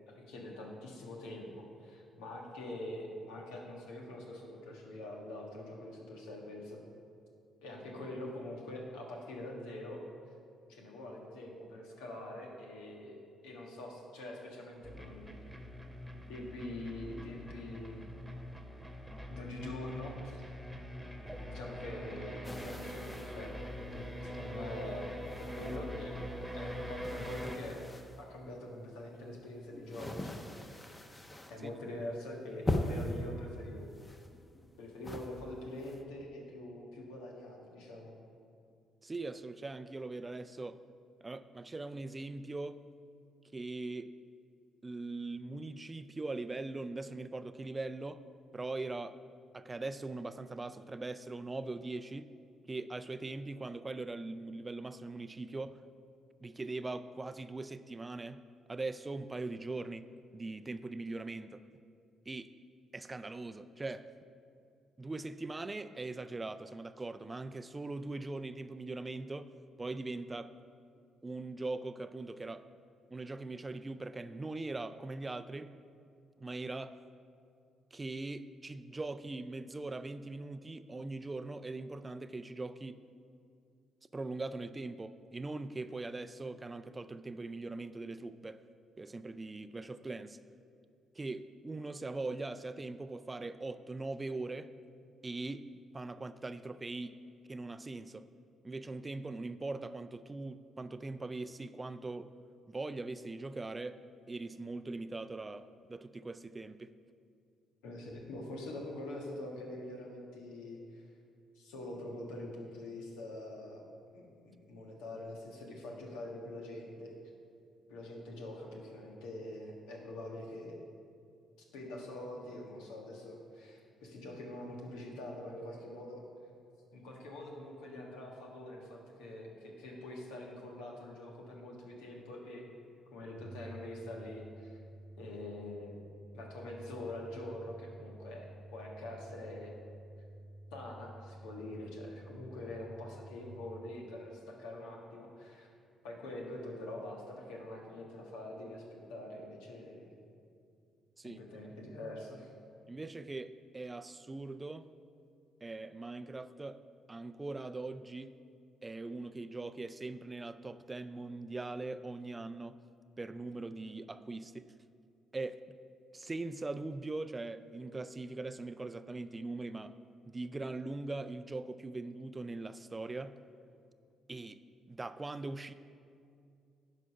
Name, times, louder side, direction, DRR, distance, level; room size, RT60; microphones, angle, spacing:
voice 1, 0.1-6.8 7.6-10.0 10.7-13.2 13.4-15.4 16.3-18.1 19.3-20.5 21.4-26.2 26.5-27.8 28.2-31.0 31.5-33.9 34.8-38.1 107.8-111.0 111.5-113.8 114.1-117.1 117.9-120.8 121.7-126.2 126.9-132.7 133.1-134.8 135.2-136.0 136.3-139.7 140.7-145.7 146.0-150.1 151.2-152.5, left 1 dB, 80° left, 0 dB, 1.4 m, -45 dB
sound 1, 14.8-27.6, equal, 5° right, 1.5 m, -44 dB
sound 2, 22.4-23.5 24.2-24.3 25.2-26.1 26.4-28.2 29.0-31.6 32.0-32.3 32.6-33.3 33.9-34.7 35.0-36.0, left 1 dB, 25° left, 0.9 m, -40 dB
voice 2, 39.0-40.8 41.2-42.8 43.5-44.1 44.8-48.2 48.5-49.2 49.5-52.3 52.7-55.8 56.4-58.4 58.7-60.0 60.3-61.6 62.3-62.5 62.9-64.1 65.0-69.5 69.8-70.6 71.2-72.6 73.1-75.7 76.4-77.0 77.9-83.0 84.1-88.6 89.0-90.4 91.2-94.7 95.2-95.7 95.9-97.2 97.5-98.3 98.6-102.3 102.7-104.0 104.3-106.9 151.2-151.4 152.9-154.9 155.6-156.8 157.1-158.3 158.8-162.8 163.2-164.7 165.3-165.6 166.1-170.0 170.3-173.3 174.3-174.6 174.9-175.7, right 2 dB, 25° right, 12 dB, 0.4 m, -41 dB
sound 3, 133.4-143.4, right 1 dB, 55° left, 2.6 m, -51 dB
11.0 x 5.0 x 5.7 m, 2.3 s
hypercardioid pair, 45°, 0 cm